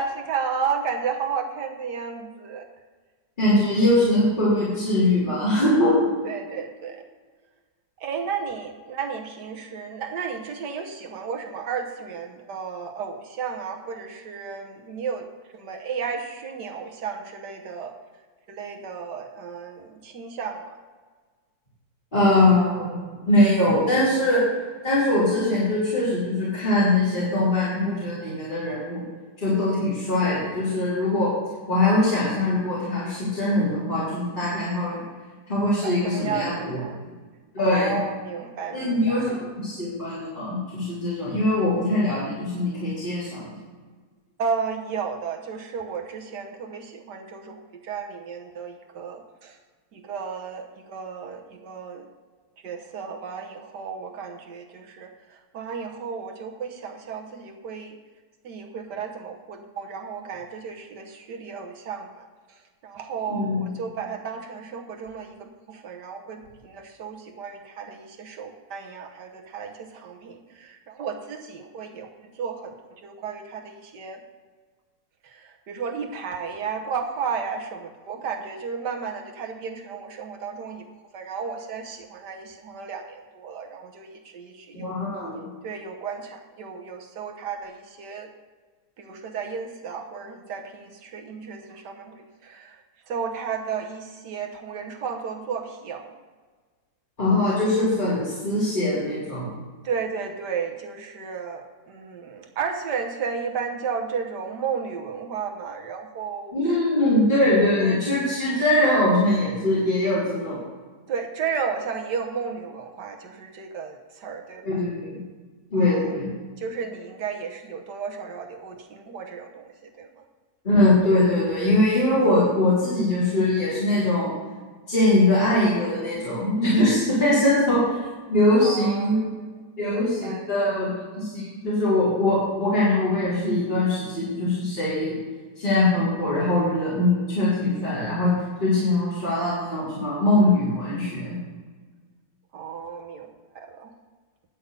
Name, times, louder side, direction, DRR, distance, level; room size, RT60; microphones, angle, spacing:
voice 1, 0.0-2.7 6.2-7.0 8.0-15.2 15.5-17.9 18.5-20.8 35.8-37.0 37.7-39.3 44.4-49.6 49.9-52.1 52.6-57.9 58.4-62.3 62.8-74.2 75.2-80.8 81.1-84.9 85.6-88.3 89.0-92.8 93.1-96.1 99.8-106.6 107.6-108.0 111.1-114.8 115.7-116.1 116.6-120.2 128.6-130.5 142.5-143.3 143.5-143.9, right 6 dB, 80° right, 2 dB, 1.7 m, -33 dB
voice 2, 3.4-6.0 22.1-22.9 23.3-24.4 24.8-29.0 29.4-31.3 31.7-35.0 35.5-36.8 37.5-38.0 38.7-43.5 63.3-63.6 84.7-85.4 97.2-99.5 106.5-110.6 114.6-115.2 115.7-116.3 120.6-124.3 124.9-128.0 128.3-129.2 129.8-135.2 135.6-138.3 138.6-141.3, left 1 dB, 30° left, -11 dB, 3.6 m, -22 dB
10.5 x 5.4 x 8.2 m, 1.4 s
omnidirectional pair, 1.8 m